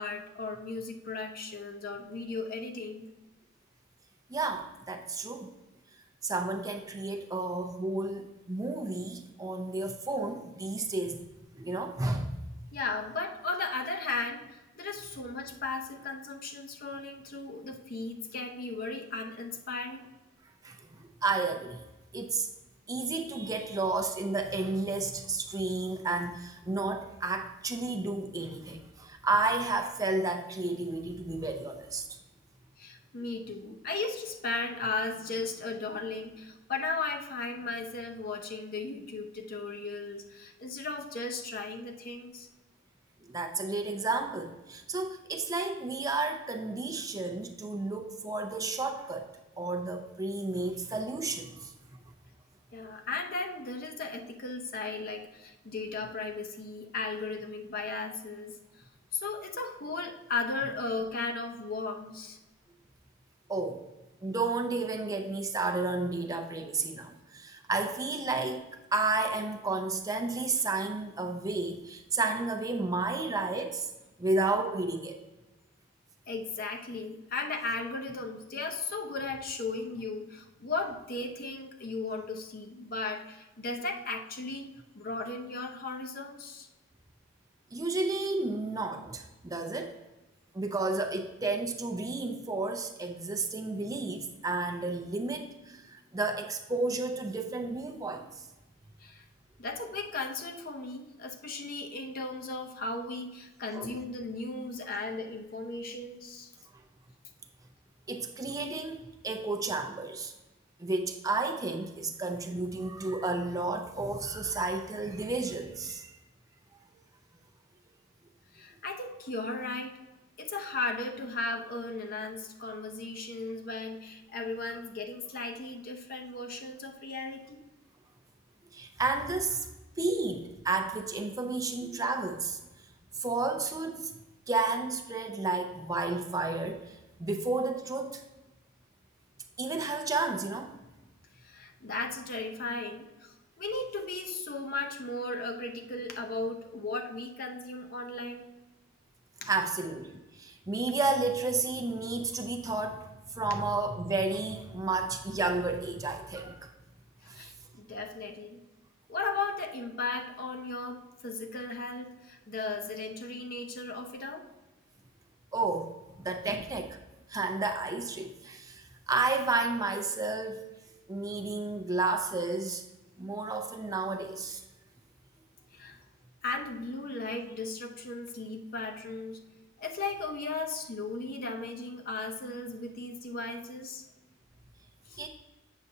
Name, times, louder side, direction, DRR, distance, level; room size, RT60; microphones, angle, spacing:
voice 1, 0.0-3.1 12.7-20.0 32.8-42.5 52.7-58.6 59.1-62.4 76.3-84.7 85.0-86.7 99.0-99.2 99.6-106.5 118.5-120.0 120.4-127.6 141.4-148.5 149.4-149.5 157.3-158.6 159.1-164.5 175.7-176.0 176.4-179.4 179.8-184.0 185.1-185.2, left 3 dB, 45° left, 5 dB, 0.7 m, -36 dB
voice 2, 4.3-5.5 6.2-11.2 11.5-12.3 20.6-21.8 22.1-22.5 22.9-32.1 43.2-49.3 49.6-51.7 63.5-63.8 64.2-73.9 74.2-75.2 87.7-89.9 90.5-98.5 103.7-103.9 108.1-110.3 110.8-116.2 128.7-129.7 130.0-132.6 133.2-134.1 134.5-138.2 139.6-140.7 149.5-153.1 153.3-156.7 157.3-157.5 165.5-165.9 166.2-167.0 167.3-170.6 171.1-172.9 173.2-174.6 185.2-185.3, right 3 dB, 20° right, 5 dB, 0.4 m, -32 dB
8.1 x 6.4 x 2.7 m, 1.1 s
head